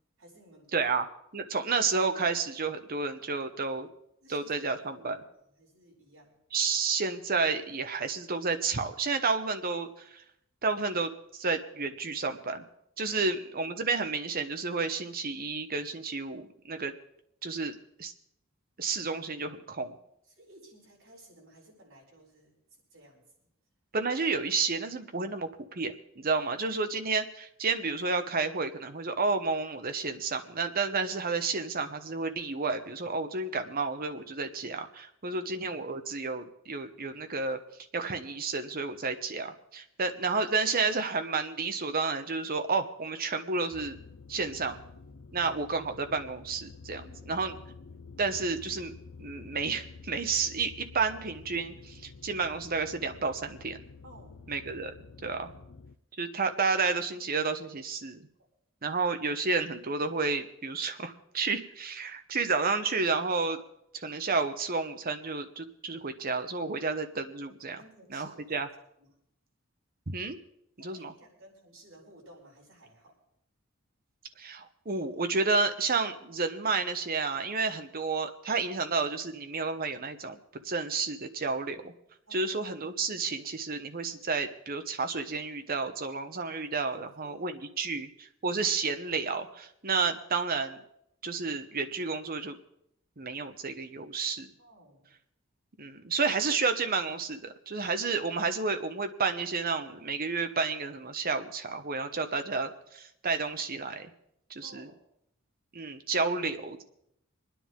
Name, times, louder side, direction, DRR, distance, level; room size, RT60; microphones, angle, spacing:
voice 1, 0.2-0.9 4.2-6.4 13.1-13.2 20.2-22.6 22.9-23.3 26.4-26.8 35.3-35.5 44.5-44.6 47.0-47.2 54.0-54.4 58.4-58.5 67.8-68.7 69.0-69.1 70.8-73.2 82.3-82.6 86.9-87.4 94.6-95.1 104.6-105.0, right 1 dB, 65° right, -5 dB, 7.3 m, -55 dB
voice 2, 0.7-1.0 1.3-3.9 4.3-5.2 6.5-10.2 10.6-12.6 13.0-16.9 17.4-18.1 18.8-20.0 23.9-37.6 37.9-44.0 44.3-44.8 45.3-47.0 47.3-47.5 48.2-48.9 49.2-53.8 54.5-54.9 55.2-55.5 56.2-58.2 58.8-63.6 63.9-67.8 68.1-68.7 70.1-70.4 70.8-71.1 74.4-80.4 80.6-81.9 82.3-90.8 91.2-92.6 93.2-94.5 95.8-104.1 104.5-104.9 105.7-106.8, right 4 dB, 45° right, 7 dB, 1.1 m, -31 dB
sound 1, 43.7-56.0, left 4 dB, 80° left, 0.7 m, -49 dB
26.0 x 10.0 x 3.7 m, 0.77 s
head